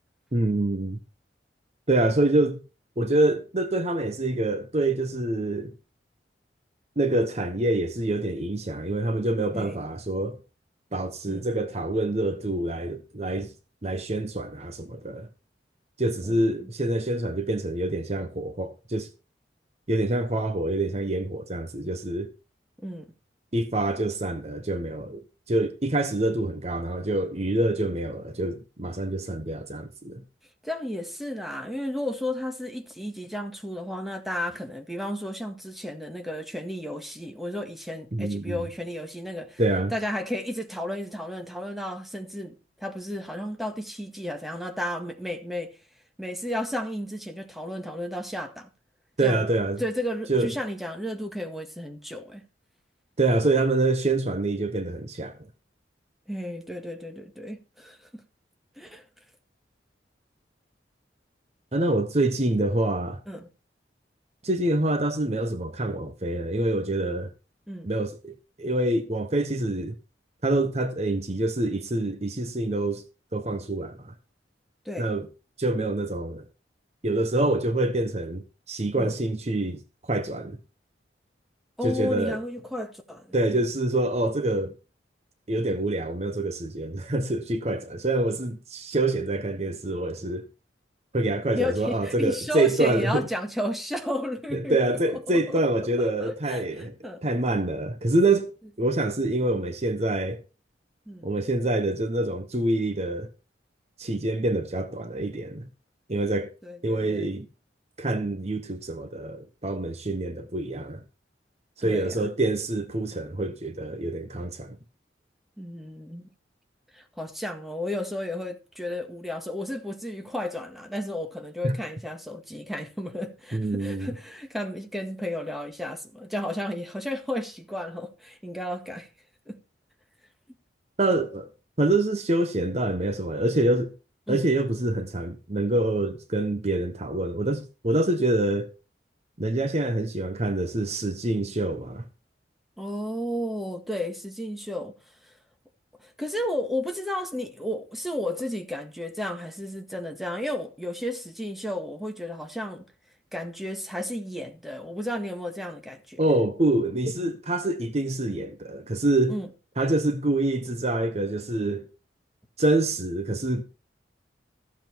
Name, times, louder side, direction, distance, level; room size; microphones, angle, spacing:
voice 1, 0.3-1.0 1.9-2.6 3.0-5.7 7.0-10.4 10.9-13.5 13.8-15.3 16.0-19.1 19.9-22.3 23.5-30.2 38.1-38.7 39.6-39.9 49.2-49.8 50.3-50.5 53.2-55.4 61.7-63.2 64.4-67.3 67.8-69.9 70.4-73.0 73.3-74.1 75.0-75.3 75.6-76.4 77.0-79.8 80.1-80.6 81.8-82.4 83.3-84.7 85.5-90.5 91.1-93.3 94.5-96.9 97.2-98.5 98.8-100.4 101.2-103.3 104.0-105.7 106.1-106.5 106.8-107.5 108.0-111.0 111.8-114.8 121.6-121.8 123.5-124.1 131.0-131.5 131.8-133.9 134.3-138.7 139.4-142.0 156.2-159.4 159.8-161.9 162.6-163.8, right 2 dB, 35° right, 1.1 m, -26 dB
voice 2, 22.8-23.1 30.6-39.6 39.9-45.8 46.2-48.7 49.2-49.4 49.8-52.4 56.3-58.2 58.8-59.1 63.3-63.5 67.7-67.9 74.9-75.1 78.9-79.2 81.8-83.6 91.6-95.0 95.3-95.6 96.0-97.2 101.1-101.3 106.6-107.3 111.8-112.3 115.6-116.3 116.9-129.1 129.5-129.6 134.3-134.5 142.8-144.9 145.3-145.4 146.0-152.8 153.3-156.2 159.3-159.5, left 1 dB, ahead, 1.8 m, -33 dB
14.5 x 8.0 x 4.6 m
head